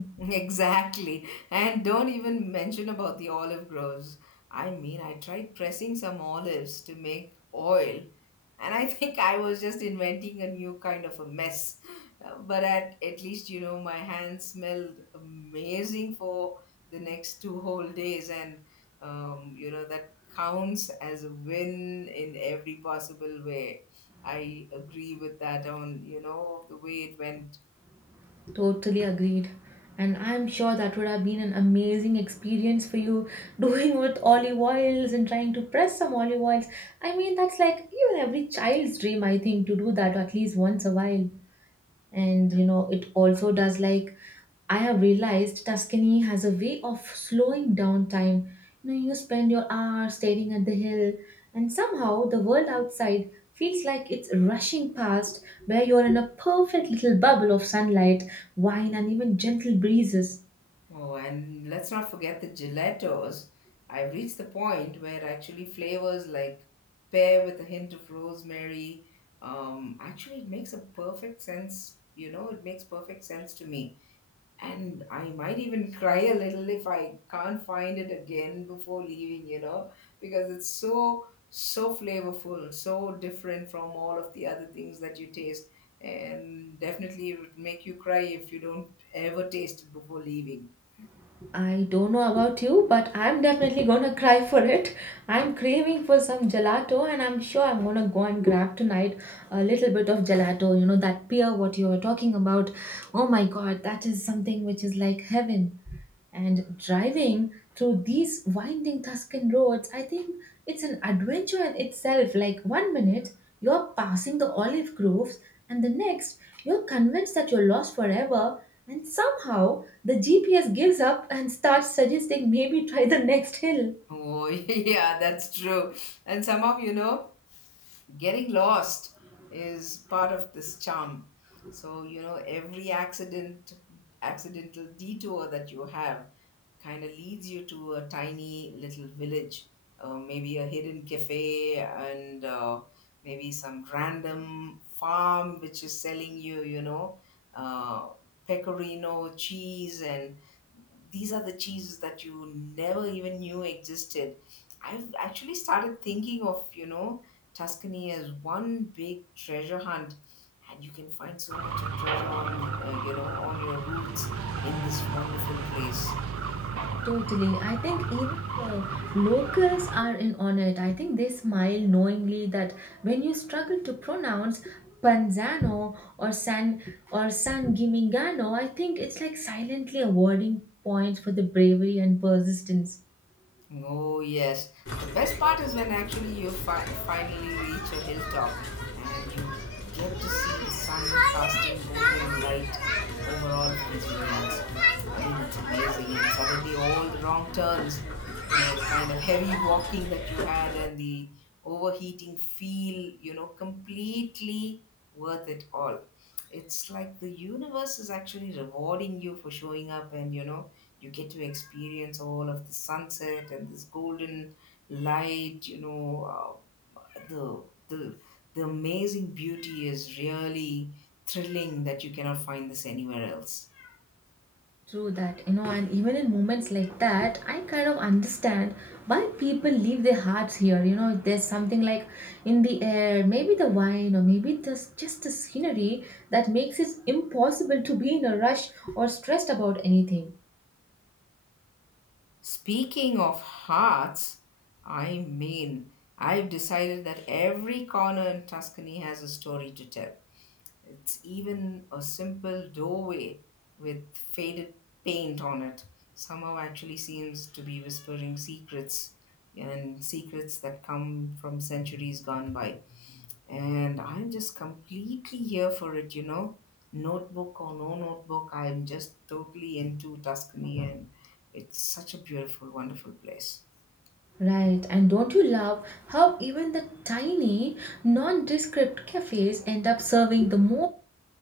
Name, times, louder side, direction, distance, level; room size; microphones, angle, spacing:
voice 1, 0.2-8.1 8.6-16.6 16.9-18.6 19.0-23.8 24.2-27.5 60.9-63.5 63.9-66.6 67.1-69.0 69.4-73.9 74.6-85.7 86.0-90.7 91.0-91.1 124.1-127.3 128.1-129.1 129.5-131.3 131.8-136.3 136.8-139.6 140.0-142.9 143.2-147.2 147.5-148.2 148.5-150.4 150.7-157.2 157.5-160.2 160.6-164.3 164.6-166.2 183.7-189.6 189.9-192.8 193.3-194.6 195.1-198.0 198.5-201.3 201.6-204.8 205.1-206.0 206.5-210.7 211.0-214.5 214.9-216.6 217.0-220.9 221.3-224.0 242.4-244.4 244.8-245.9 246.2-250.2 250.8-253.4 253.8-254.0 254.3-254.7 255.1-255.8 256.2-259.1 259.5-266.6 266.9-273.6, left 6 dB, 75° left, 0.4 m, -32 dB
voice 2, 28.5-41.4 42.1-44.4 44.7-48.6 48.8-51.3 51.5-53.3 53.6-60.4 91.4-105.8 106.3-113.3 113.6-115.4 115.7-116.3 116.6-118.6 118.9-124.0 131.6-131.7 167.0-183.0 224.9-240.3 274.4-280.9, right 1 dB, 10° right, 0.5 m, -25 dB
sound 1, 161.5-170.0, right 5 dB, 85° right, 0.4 m, -33 dB
sound 2, 184.9-200.9, left 3 dB, 60° left, 0.9 m, -30 dB
3.6 x 2.4 x 3.1 m
head